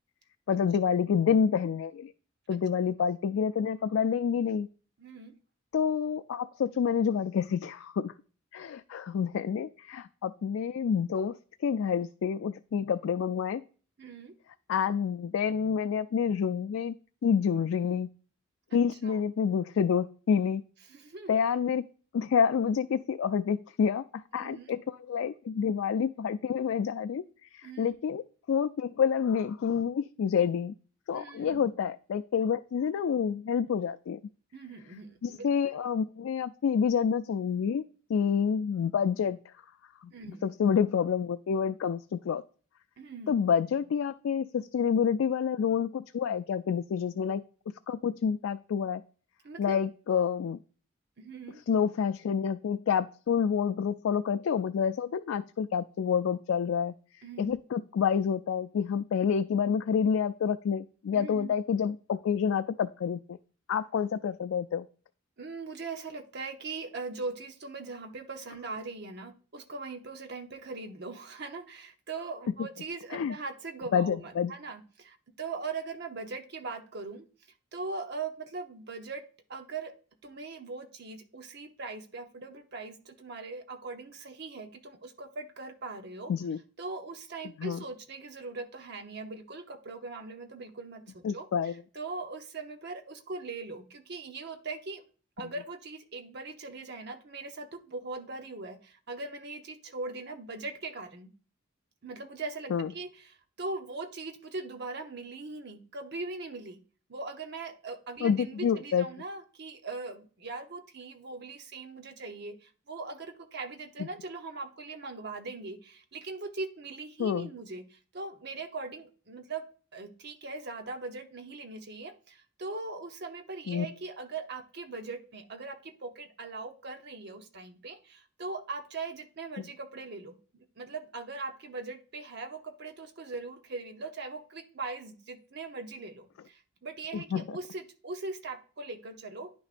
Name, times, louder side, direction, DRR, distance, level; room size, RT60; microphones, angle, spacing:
voice 1, 0.5-2.1 2.5-4.7 5.7-8.1 8.5-11.4 11.6-13.6 14.7-16.9 17.2-18.1 18.7-20.6 21.3-21.9 22.1-27.2 27.5-30.7 31.1-34.2 35.2-39.4 40.4-42.4 43.3-49.0 49.6-50.6 51.7-56.9 57.4-63.4 63.7-64.9 73.1-73.3 73.9-74.5 86.3-86.6 87.6-87.8 91.2-91.7 102.7-102.9 108.2-109.1 117.2-117.5 123.7-123.9 137.1-137.4, left 7 dB, 90° left, 9 dB, 0.3 m, -28 dB
voice 2, 5.0-5.4 14.0-14.4 18.7-19.2 20.9-21.4 24.3-24.7 27.6-27.9 31.1-31.7 34.5-35.5 40.1-40.4 43.0-43.4 49.4-49.8 51.2-51.6 57.2-57.6 61.1-61.6 65.4-77.3 77.7-79.2 79.5-79.9 80.2-86.3 86.8-95.0 95.4-101.3 102.0-106.8 107.1-119.7 119.9-130.4 130.8-139.5, right 3 dB, 55° right, 7 dB, 0.9 m, -40 dB
10.0 x 6.1 x 2.5 m, 0.40 s
head